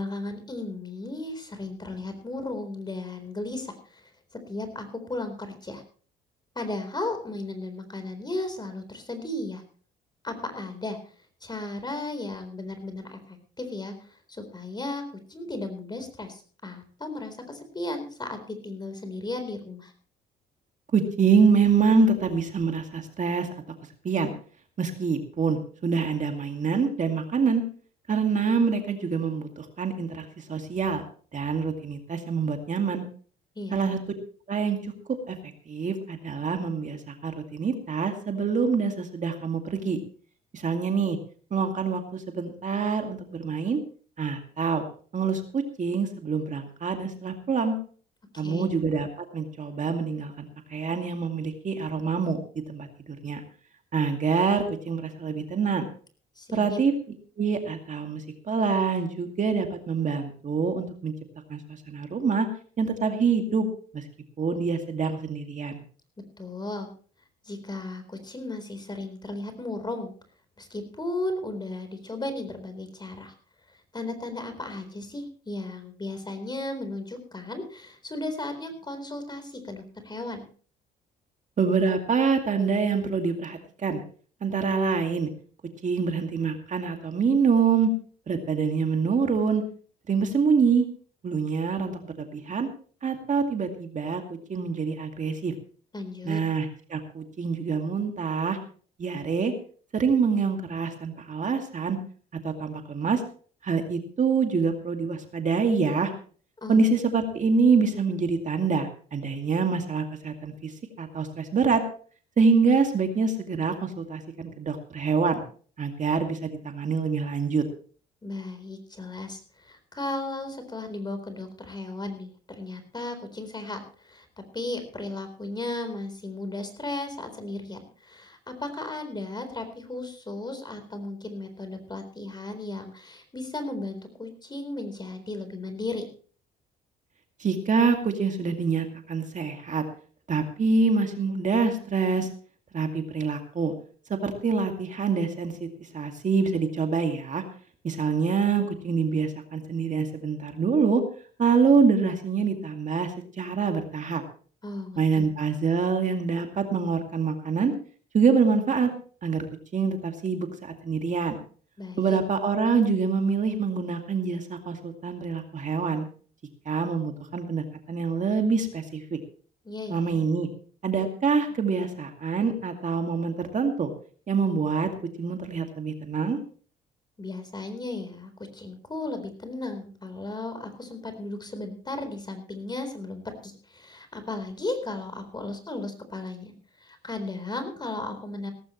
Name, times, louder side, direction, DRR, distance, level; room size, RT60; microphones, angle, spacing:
voice 1, 0.0-5.8 6.6-9.6 10.2-11.0 11.4-15.0 15.3-19.9 33.6-33.9 48.3-48.8 56.4-56.8 66.4-66.9 67.4-70.1 70.6-73.3 73.9-80.4 95.9-96.4 106.6-106.8 118.2-124.3 124.5-136.0 154.6-155.3 161.8-162.2 169.6-170.2 177.2-186.5 186.8-188.5, left 2 dB, 25° left, 8 dB, 4.1 m, -35 dB
voice 2, 20.9-23.5 24.0-24.3 24.8-27.6 28.1-31.0 31.3-33.0 33.7-34.0 34.5-34.8 35.1-35.4 35.7-40.0 40.5-41.2 41.5-43.8 44.2-44.8 45.1-47.8 48.4-49.1 49.3-52.4 52.7-52.9 53.2-53.4 53.9-55.9 56.5-56.9 57.4-61.1 61.5-61.6 61.9-62.5 62.8-63.7 63.9-64.0 64.4-65.8 81.6-84.0 84.4-85.3 85.8-87.9 88.3-89.6 90.1-90.9 91.2-92.7 93.0-95.5 96.2-98.6 99.0-99.5 99.9-102.0 102.4-103.2 103.6-106.1 106.7-110.7 111.0-111.8 112.4-115.4 115.8-117.6 137.4-139.8 140.3-142.3 142.7-143.7 144.1-145.7 145.9-147.4 147.8-151.0 151.4-154.2 155.0-157.7 158.1-158.9 159.2-159.5 159.7-161.4 162.0-166.1 166.7-169.2 169.9-170.5 170.8-173.9 174.3-174.9 175.2-176.4, right 5 dB, 40° right, 5 dB, 2.3 m, -25 dB
17.5 x 14.5 x 3.2 m, 0.43 s
supercardioid pair, 70°, 19 cm